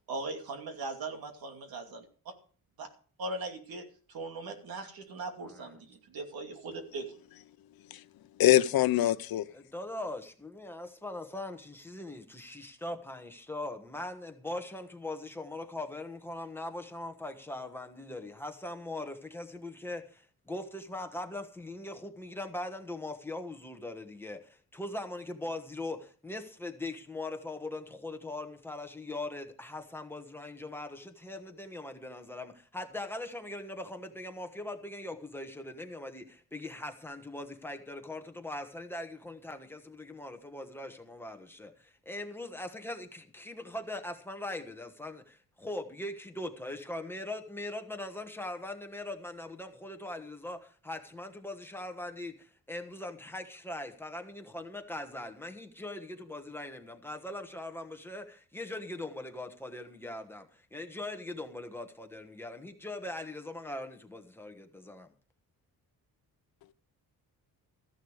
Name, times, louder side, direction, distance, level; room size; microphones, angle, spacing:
voice 1, 0.1-2.0 2.8-2.9 3.2-7.1, right 2 dB, 80° right, 2.7 m, -39 dB
voice 2, 5.4-5.8 9.5-65.1, left 2 dB, 5° left, 1.3 m, -41 dB
voice 3, 8.4-9.5, left 14 dB, 80° left, 0.8 m, -24 dB
14.5 x 10.5 x 4.9 m
wide cardioid pair, 175°, 36 cm